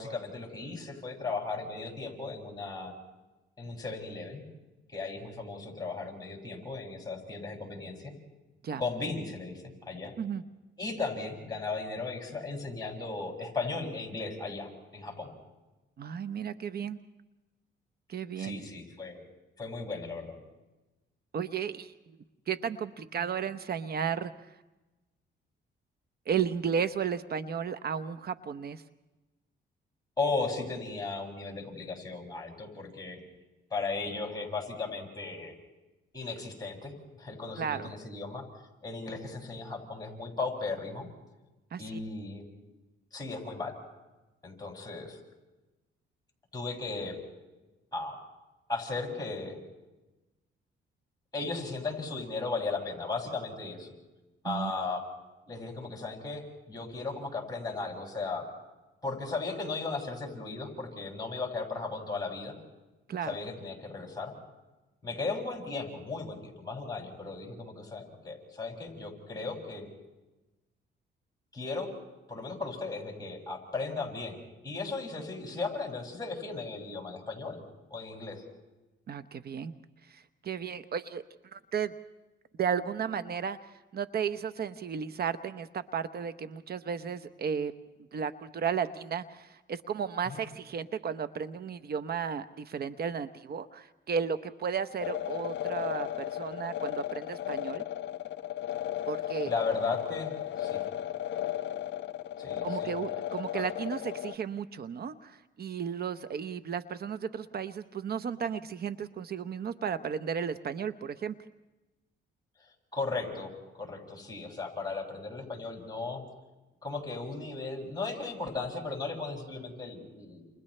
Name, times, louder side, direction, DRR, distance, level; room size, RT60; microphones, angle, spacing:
voice 1, 0.0-2.9 3.6-4.5 4.9-8.1 8.8-10.1 10.8-15.3 18.4-19.2 19.6-20.4 30.2-33.2 33.7-35.5 36.1-38.4 38.8-41.1 41.8-42.4 43.1-43.7 44.4-45.2 46.5-47.2 47.9-48.2 48.7-49.6 51.3-53.9 54.4-55.0 55.5-58.4 59.0-62.6 63.2-64.3 65.0-69.9 71.5-71.9 72.3-74.4 74.6-77.6 77.9-78.4 90.3-90.4 99.5-100.8 102.4-102.9 103.5-103.6 112.9-113.5 113.8-116.2 116.8-120.4, left 3 dB, 20° left, 1 dB, 6.9 m, -36 dB
voice 2, 16.0-17.0 18.1-18.6 21.3-21.9 22.5-24.5 26.3-28.8 37.6-37.9 41.7-42.0 54.5-54.7 63.1-63.4 79.1-79.7 80.1-81.2 81.5-81.9 82.6-87.7 88.1-97.8 99.1-99.5 102.6-111.3, right 7 dB, 50° right, 12 dB, 0.9 m, -34 dB
sound 1, 95.0-104.4, left 12 dB, 65° left, 0.9 m, -35 dB
29.5 x 29.0 x 3.3 m, 1.1 s
cardioid pair, 90°, 20 cm